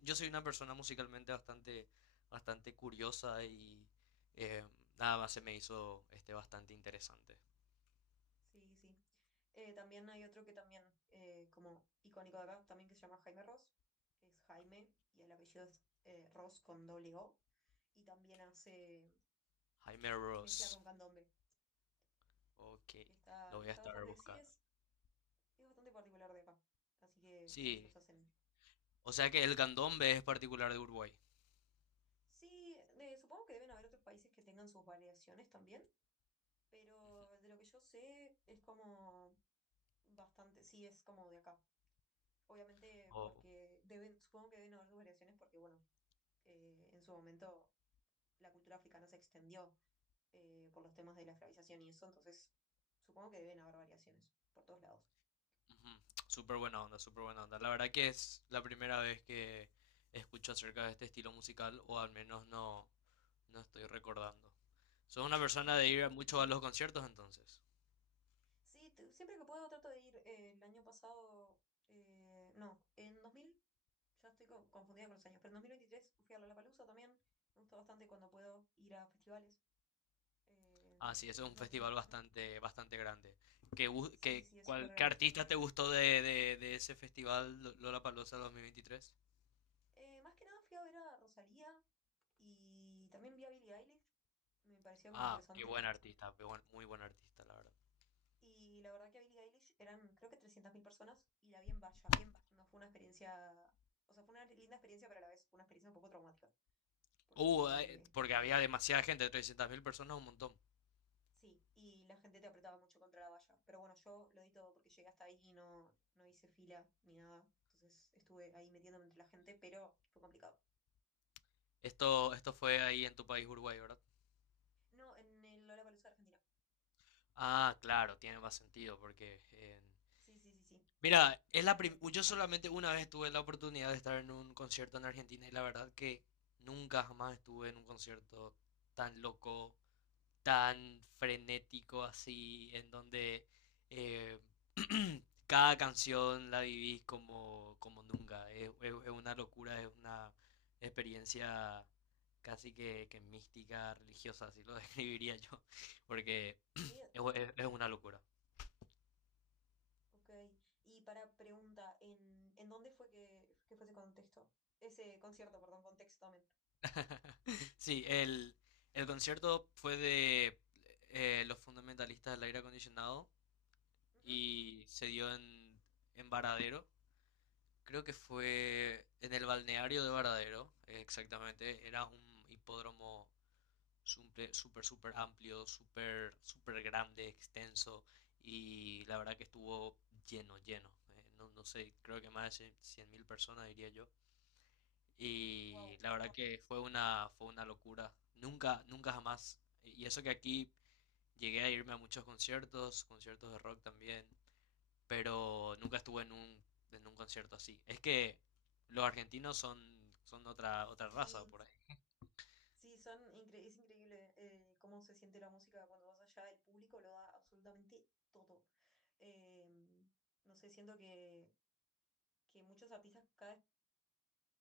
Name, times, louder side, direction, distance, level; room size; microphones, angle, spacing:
voice 1, 0.0-1.8 2.3-3.8 4.4-4.7 5.0-7.1 19.8-20.7 22.6-23.0 23.5-24.4 27.5-27.9 29.1-31.1 43.1-43.3 55.8-56.0 56.3-59.7 60.1-62.8 63.5-64.3 65.1-67.6 81.0-83.3 83.7-89.0 95.1-95.9 96.2-97.1 97.5-97.6 102.1-102.2 107.4-110.5 121.8-124.0 127.4-129.8 131.0-136.2 136.6-138.5 139.0-139.7 140.5-143.4 143.9-144.4 144.8-145.2 145.5-150.3 150.8-151.8 152.4-158.2 158.6-158.7 166.8-168.5 168.9-170.5 171.1-173.2 174.2-175.8 176.2-176.8 177.9-183.2 184.1-188.0 188.4-189.9 190.3-194.1 195.2-198.1 198.4-199.5 199.8-200.7 201.4-204.2 205.1-206.6 206.9-208.3 208.9-211.4, left 10 dB, 75° left, 0.3 m, -41 dB
voice 2, 8.5-9.2 9.5-13.7 14.2-15.8 16.0-17.3 17.9-19.2 20.4-21.3 23.1-24.6 25.6-26.6 27.0-28.3 32.3-35.9 36.7-39.4 40.0-41.6 42.5-45.8 46.4-47.7 48.4-49.7 50.3-52.5 53.0-54.3 54.5-55.0 68.7-71.6 71.9-73.6 74.2-77.2 77.6-79.6 80.5-81.2 81.5-81.9 84.3-85.1 90.0-91.8 92.4-94.0 94.6-95.8 98.4-102.1 102.6-103.7 104.1-106.5 107.3-108.1 111.4-120.6 124.9-126.4 130.2-130.8 131.7-131.9 156.8-157.1 160.1-164.5 164.8-166.4 174.1-174.4 195.7-196.0 211.1-211.5 212.8-218.0 218.3-220.1 220.4-221.5 222.5-223.6, equal, ahead, 1.2 m, -61 dB
4.7 x 2.8 x 2.4 m
head